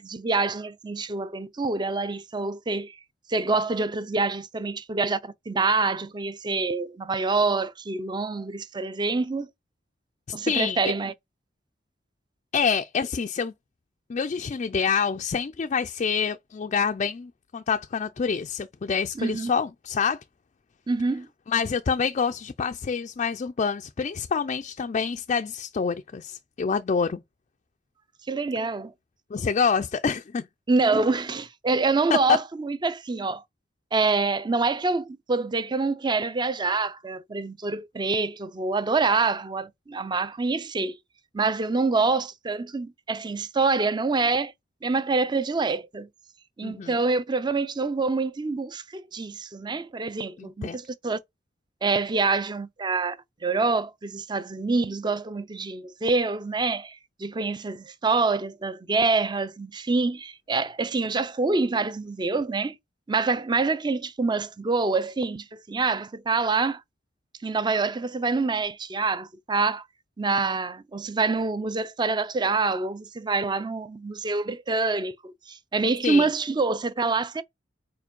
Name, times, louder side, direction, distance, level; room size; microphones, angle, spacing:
voice 1, 0.0-3.0 3.3-9.5 10.3-11.1 19.2-19.5 20.9-21.3 28.3-28.9 30.7-33.4 33.9-41.0 41.3-44.5 44.8-46.1 46.6-51.2 51.8-53.2 53.4-62.8 63.1-66.8 67.4-69.8 70.2-77.4, right 3 dB, 25° right, 0.5 m, -26 dB
voice 2, 10.5-10.8 12.5-13.5 14.1-20.2 21.5-27.2 29.3-30.5 32.1-32.4 46.6-47.0 50.4-50.8 76.0-76.3, left 6 dB, 40° left, 0.4 m, -26 dB
4.9 x 4.3 x 5.2 m
head